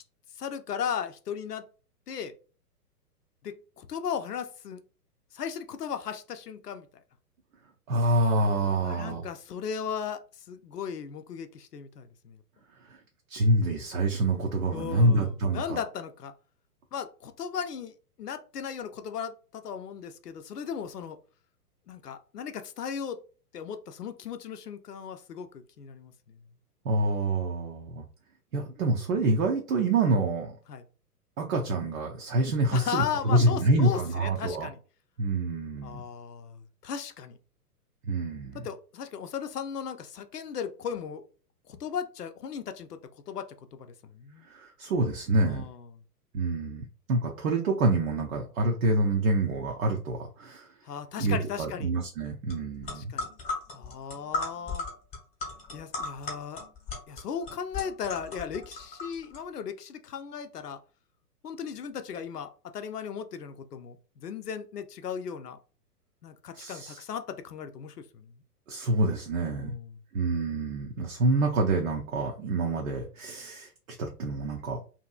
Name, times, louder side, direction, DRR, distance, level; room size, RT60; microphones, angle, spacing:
voice 1, 0.4-1.7 2.1-2.3 3.4-4.8 5.3-6.9 8.8-10.2 10.5-12.4 14.7-16.3 16.9-21.2 21.9-23.2 23.5-25.5 25.8-26.1 30.7-30.8 32.7-34.8 35.8-37.4 38.5-41.2 41.7-43.0 43.3-43.5 43.8-44.5 45.5-45.9 50.8-51.9 52.8-53.3 53.7-54.9 55.7-56.6 57.1-60.8 61.4-65.6 66.2-68.3 69.5-70.0, left 7 dB, 75° left, 9 dB, 0.6 m, -36 dB
voice 2, 7.9-9.3 12.8-13.0 13.3-15.8 26.8-28.0 28.5-30.6 31.4-34.7 35.2-36.0 38.1-38.6 44.5-45.6 46.3-50.7 51.2-53.1 66.5-67.0 68.7-69.7 70.1-73.7 74.0-74.8, right 2 dB, 60° right, 1 dB, 0.7 m, -27 dB
sound 1, 52.5-52.6 52.8-59.4, left 3 dB, 15° left, 1.0 m, -36 dB
2.8 x 2.6 x 2.3 m, 0.37 s
figure-of-eight pair, 115°, 47 cm